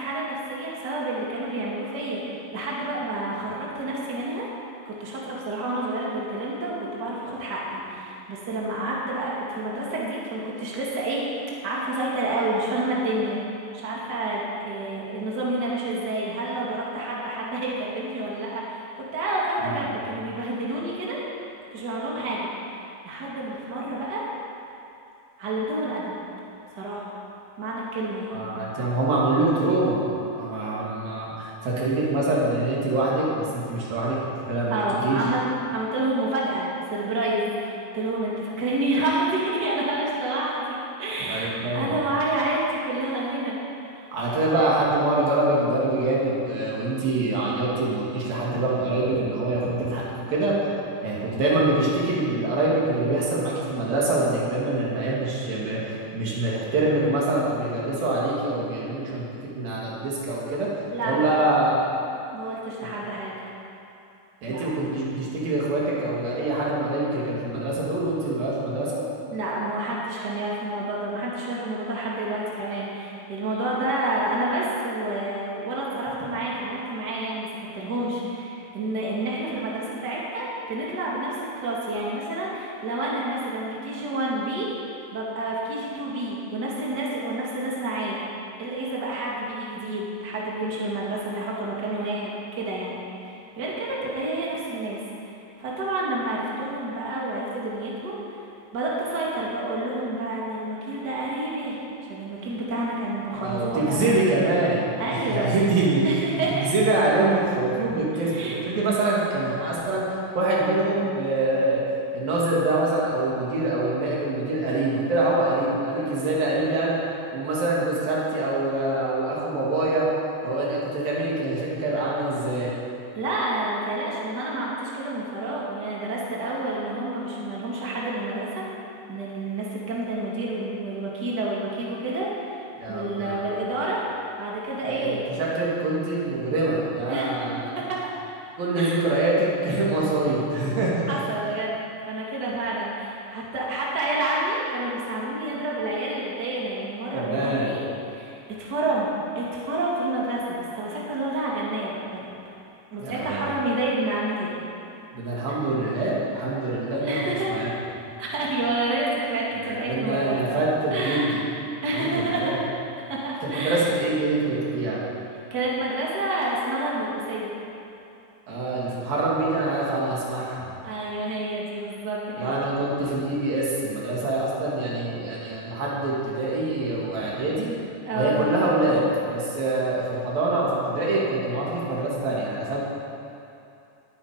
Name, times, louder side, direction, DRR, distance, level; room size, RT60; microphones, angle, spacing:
voice 1, 0.0-4.5 4.9-11.2 11.6-13.4 13.7-21.2 21.7-22.5 23.0-24.2 25.4-26.2 26.7-27.1 27.6-28.4 34.7-43.6 43.9-44.1 60.9-61.3 62.3-63.3 64.5-64.7 69.3-84.7 85.1-88.2 88.6-95.3 95.6-98.2 98.7-101.8 102.1-104.1 105.0-105.5 106.0-106.7 108.3-108.6 123.2-128.7 129.1-132.6 132.9-134.0 134.4-135.2 137.1-137.4 137.8-138.1 138.8-139.0 141.1-149.1 149.4-152.3 152.9-154.6 155.5-155.6 157.0-157.5 158.2-160.4 160.9-161.4 161.8-162.5 163.1-163.8 165.5-167.5 170.8-172.5 178.0-178.4, right 2 dB, 30° right, -4 dB, 2.4 m, -29 dB
voice 2, 28.3-35.2 41.2-41.9 44.1-50.0 50.3-50.7 51.0-59.2 59.6-61.9 64.4-69.0 103.4-111.8 112.1-117.0 117.3-120.1 120.4-122.8 132.8-133.4 134.9-137.8 138.6-141.1 147.1-147.8 153.0-153.5 155.1-157.7 159.6-161.4 161.9-162.6 163.5-165.0 168.5-170.7 172.4-177.7 178.1-182.8, right 2 dB, 80° right, -5 dB, 4.2 m, -25 dB
20.0 x 9.2 x 5.2 m, 2.7 s
omnidirectional pair, 4.1 m